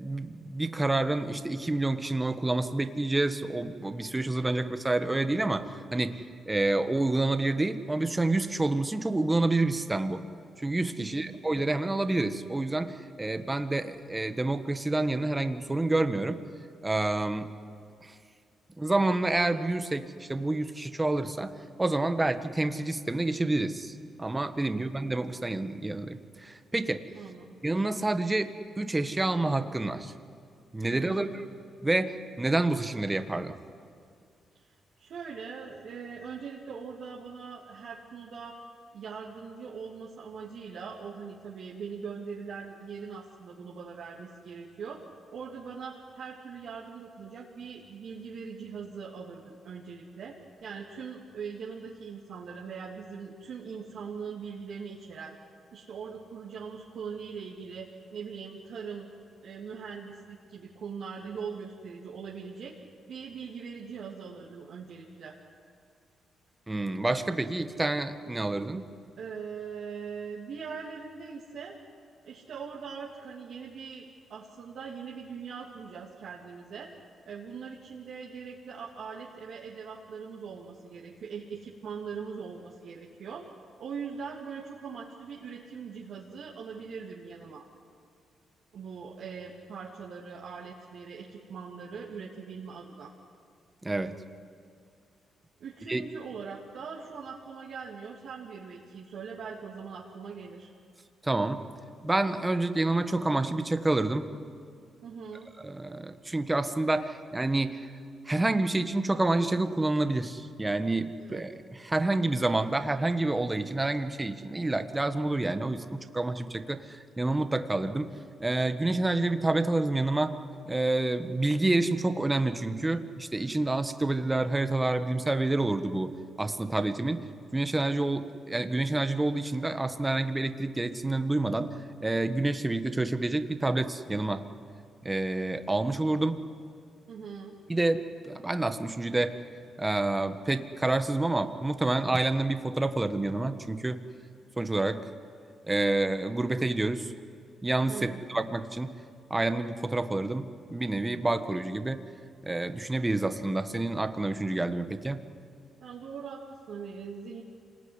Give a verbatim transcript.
bir kararın işte iki milyon kişinin oy kullanmasını bekleyeceğiz. O, o bir süreç hazırlanacak vesaire, öyle değil ama hani e, o uygulanabilir değil. Ama biz şu an yüz kişi olduğumuz için çok uygulanabilir bir sistem bu. Çünkü yüz kişi oyları hemen alabiliriz. O yüzden e, ben de e, demokrasiden yana herhangi bir sorun görmüyorum. E, zamanla eğer büyürsek, işte bu yüz kişi çoğalırsa o zaman belki temsilci sistemine geçebiliriz. Ama dediğim gibi ben demokrasiden yan, yanındayım. Peki, yanına sadece üç eşya alma hakkın var. Neleri alırdın ve neden bu seçimleri yapardın? Şöyle, e, öncelikle orada bana her konuda yardımcı olması amacıyla, o hani tabii beni gönderilen yerin aslında bunu bana vermesi gerekiyor. Orada bana her türlü yardım dokunacak bir bilgi veri cihazı alırdım öncelikle. Yani tüm e, yanımdaki insanların veya bizim tüm insanlığın bilgilerini içeren, işte orada kuracağımız koloniyle ilgili ne bileyim tarım, e, mühendislik gibi konularda yol gösterici olabilecek bir bilgi veri cihazı alırdım öncelikle. Hmm, başka peki iki tane ne alırdın? Ee, diğerlerinde ise işte orada artık hani yeni bir aslında yeni bir dünya kuracağız kendimize. Ee, bunlar için de gerekli alet ve edevatlarımız olması gerekiyor, ek ekipmanlarımız olması gerekiyor. O yüzden böyle çok amaçlı bir üretim cihazı alabilirdim yanıma. Bu e, parçaları, aletleri, ekipmanları üretebilme adına. Evet. Üçüncü e olarak da şu an aklıma gelmiyor. Sen bir ve ikiyi söyle, belki o zaman aklıma gelir. Tamam. Ben öncelikle yanıma çok amaçlı bir çakı alırdım. Hı hı. Ee, çünkü aslında yani herhangi bir şey için çok amaçlı çakı kullanılabilir. Yani e, herhangi bir zamanda, herhangi bir olay için, herhangi bir şey için illaki lazım olur yani. O yüzden çok amaçlı bir çakı yanıma mutlaka alırdım. Ee, güneş enerjili bir tablet alırdım yanıma. Ee, bilgi erişim çok önemli çünkü. İşte içinde ansiklopediler, haritalar, bilimsel veriler olurdu bu aslında tabletimin. Güneş enerji ol, yani güneş enerjili olduğu için de aslında herhangi bir elektrik gereksinimlerini duymadan e, güneşle birlikte çalışabilecek bir tablet yanıma e, almış olurdum. Hı hı. Bir de ben de aslında üçüncüde e, pek kararsızım ama muhtemelen ailemden bir fotoğraf alırdım yanıma. Çünkü sonuç olarak e, gurbete gidiyoruz. Yalnız hissettiğine bakmak için ailemden bir fotoğraf alırdım. Bir nevi bağ koruyucu gibi e, düşünebiliriz aslında. Senin aklına üçüncü geldi mi peki? Yani doğru, haklısın. Hani zihin,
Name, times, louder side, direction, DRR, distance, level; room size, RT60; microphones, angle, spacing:
voice 1, 0.0-10.2 10.6-16.4 16.8-17.5 18.0-18.1 18.8-21.5 21.8-23.9 24.2-27.0 27.6-30.1 30.7-31.3 31.8-33.5 66.7-68.9 93.8-94.2 95.9-96.1 101.2-101.6 102.0-104.3 105.6-107.9 108.2-111.5 111.8-118.1 118.4-120.3 120.6-127.3 127.5-131.7 132.0-134.5 135.0-136.4 137.7-139.4 139.8-144.0 144.6-145.0 145.7-147.1 147.6-148.9 149.3-152.0 152.4-155.2, right 2 dB, 15° right, 9 dB, 1.6 m, -28 dB
voice 2, 11.0-11.5 24.6-24.9 27.1-27.6 30.8-31.3 34.5-38.6 38.9-45.0 45.3-55.4 55.7-59.1 59.4-62.8 63.1-65.4 69.2-71.8 72.2-76.9 77.2-83.5 83.8-87.7 88.7-93.1 95.6-100.7 105.0-105.5 111.2-111.4 137.1-137.6 147.9-148.2 155.8-157.4, right 6 dB, 70° right, -4 dB, 3.0 m, -41 dB
27.0 x 19.5 x 9.8 m, 2.3 s
cardioid pair, 80°, 0 cm